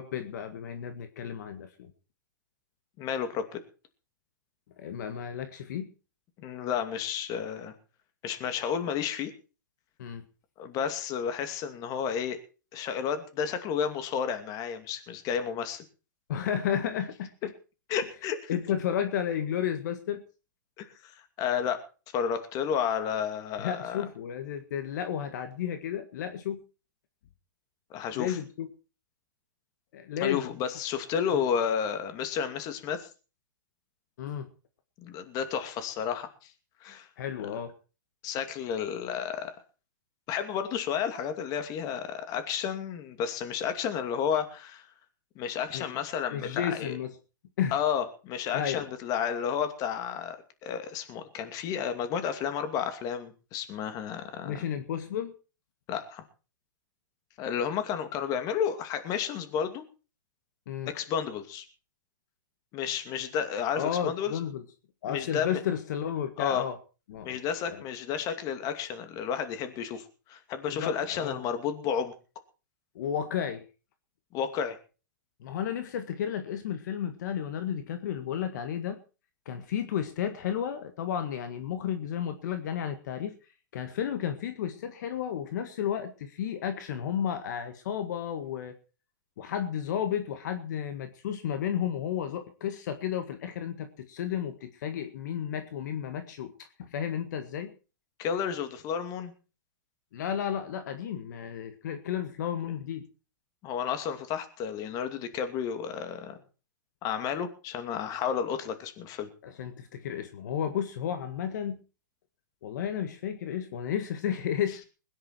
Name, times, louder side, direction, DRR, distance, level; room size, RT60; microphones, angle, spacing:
voice 1, 0.0-1.9 4.8-5.9 10.0-10.2 16.3-17.5 18.5-20.2 23.6-26.6 28.1-28.7 29.9-30.5 34.2-34.5 37.2-37.7 45.7-46.0 46.3-47.1 47.6-47.7 48.5-48.9 54.4-55.3 60.7-60.9 63.8-64.6 65.0-66.8 67.1-67.4 67.7-67.8 70.7-71.4 73.0-73.6 75.4-79.0 79.5-83.4 83.7-88.7 89.4-96.5 96.8-97.7 100.1-103.1 109.4-111.8 112.6-114.8, left 9 dB, 60° left, 8 dB, 1.8 m, -32 dB
voice 2, 3.0-3.6 6.4-7.7 8.2-9.3 10.6-12.4 12.7-15.8 17.9-18.5 20.8-21.8 22.1-24.0 27.9-28.4 30.2-33.1 35.0-36.3 36.8-37.1 38.2-39.6 40.3-44.9 45.4-47.0 47.7-54.6 55.9-56.2 57.4-59.8 60.9-61.6 62.7-64.3 65.1-65.6 66.4-66.6 67.2-72.1 74.3-74.8 98.2-99.3 103.6-106.4 107.0-109.3, left 8 dB, 35° left, 8 dB, 2.5 m, -31 dB
21.0 x 10.0 x 4.5 m, 0.35 s
hypercardioid pair, 130°, 11 cm